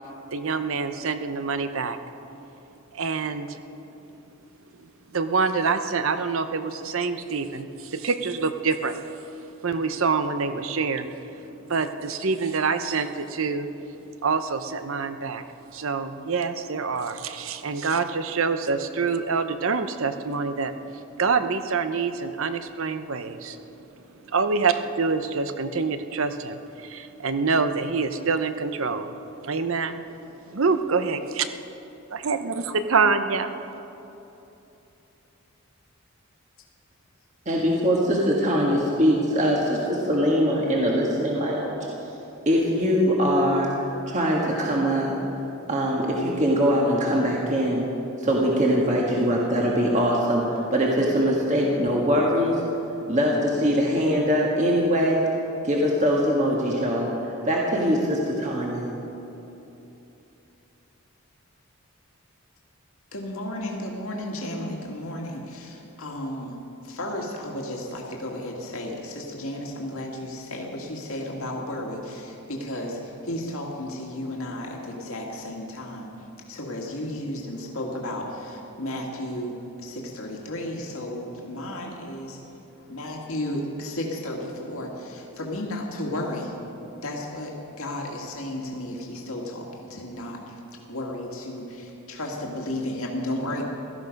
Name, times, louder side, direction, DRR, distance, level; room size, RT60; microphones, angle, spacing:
voice 1, 0.3-2.0 2.9-3.6 4.8-4.9 5.1-9.0 9.6-11.1 11.6-13.7 14.2-15.4 15.7-20.7 21.2-23.6 24.2-29.1 29.4-30.0 30.5-31.5 32.1-33.5, right 4 dB, 65° right, 10 dB, 0.7 m, -26 dB
voice 2, 37.4-41.8 42.4-43.7 44.1-45.1 45.7-47.8 48.2-52.6 53.1-55.2 55.6-57.1 57.4-58.9, equal, 35° right, -2 dB, 1.6 m, -22 dB
voice 3, 63.1-66.6 66.8-76.1 76.5-82.4 82.8-86.6 87.0-90.6 90.9-93.6, left 1 dB, 70° left, -1 dB, 2.1 m, -33 dB
17.0 x 13.5 x 5.3 m, 3.0 s
head